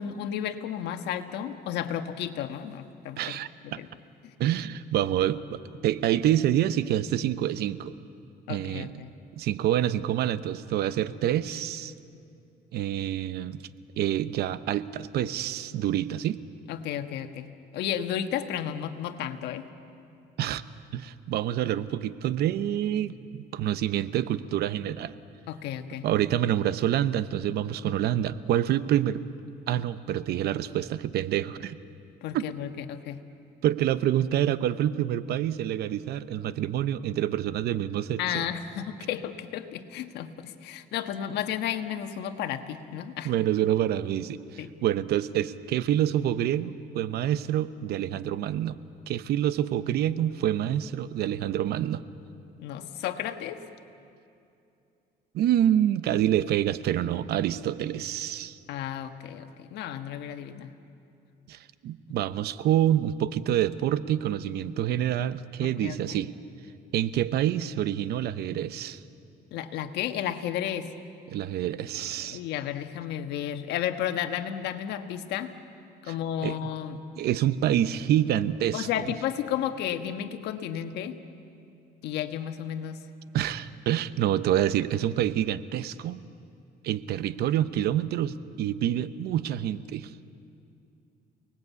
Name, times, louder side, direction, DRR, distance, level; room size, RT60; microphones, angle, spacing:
voice 1, 0.0-3.4 3.6-3.9 4.2-4.3 8.5-9.1 16.7-17.5 17.7-19.7 25.5-26.1 32.2-33.2 38.2-43.3 44.6-44.7 52.6-53.6 58.7-60.7 65.6-66.2 69.5-70.9 72.2-75.6 76.0-77.0 78.7-81.2 82.0-83.0, left 10 dB, 80° left, 7 dB, 1.4 m, -33 dB
voice 2, 3.2-3.8 4.4-7.9 8.5-9.0 9.3-11.9 12.7-13.6 14.0-16.4 20.4-20.6 20.9-25.1 26.0-29.2 29.7-31.8 32.3-32.5 33.6-38.5 43.2-48.8 49.1-52.0 55.3-58.6 61.5-66.3 66.9-69.0 71.3-72.4 76.1-76.2 76.4-76.7 77.2-79.1 83.3-86.2 86.8-90.1, right 11 dB, 70° right, 14 dB, 0.8 m, -27 dB
29.0 x 19.5 x 8.3 m, 2.6 s
cardioid pair, 110°, 17 cm